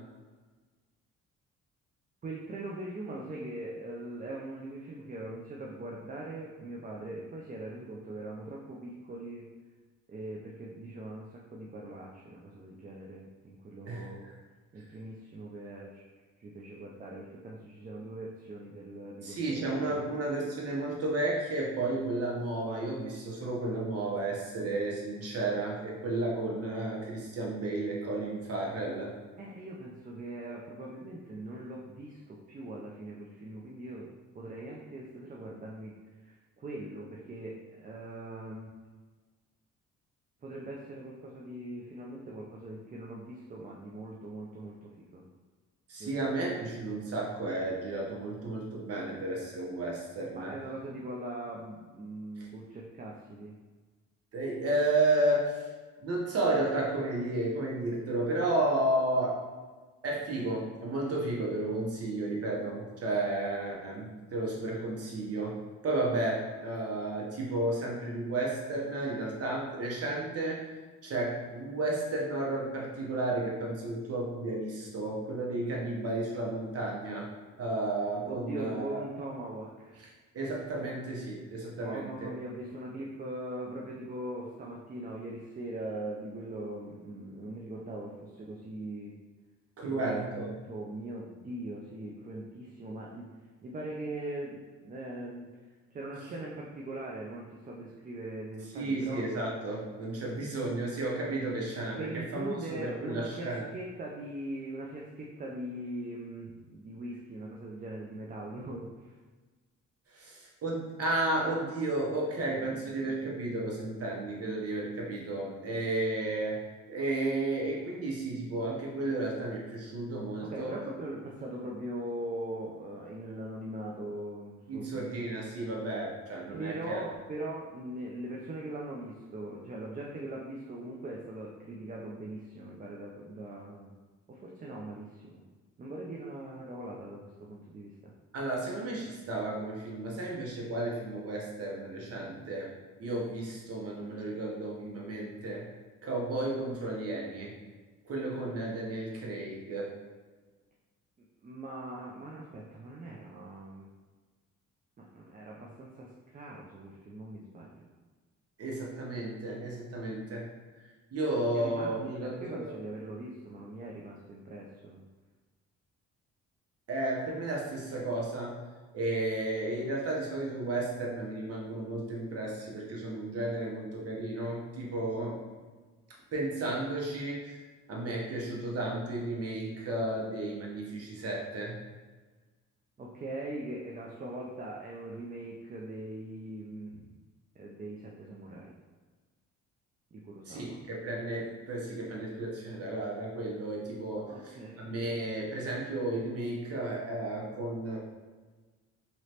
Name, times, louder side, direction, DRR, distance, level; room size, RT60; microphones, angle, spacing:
voice 1, 2.2-9.4 10.1-14.4 14.7-16.0 16.4-20.1 29.4-35.9 36.2-38.7 40.4-45.2 46.0-46.1 50.3-53.5 78.3-80.0 81.8-89.1 89.8-93.3 93.6-95.5 95.9-99.3 102.0-109.2 112.5-112.9 120.4-125.2 126.5-133.9 134.3-135.4 135.8-138.1 142.0-142.3 151.4-153.9 155.0-157.9 161.4-165.0 183.0-187.1 187.6-188.7 190.1-190.8 194.3-194.9, right 1 dB, 30° right, -2 dB, 0.4 m, -41 dB
voice 2, 19.2-29.1 45.9-50.5 52.4-52.5 54.3-55.7 56.0-59.4 60.0-70.7 71.0-77.3 77.6-79.0 80.3-82.3 89.8-90.5 98.7-103.6 110.1-116.6 116.9-120.7 124.7-127.0 138.3-142.7 143.0-145.6 146.0-147.5 148.0-149.9 158.6-160.4 161.1-162.8 166.9-168.6 168.9-175.4 176.3-177.6 177.9-181.8 190.5-198.1, right 2 dB, 50° right, -2 dB, 0.9 m, -33 dB
3.1 x 3.0 x 2.8 m, 1.3 s
cardioid pair, 90°, 30 cm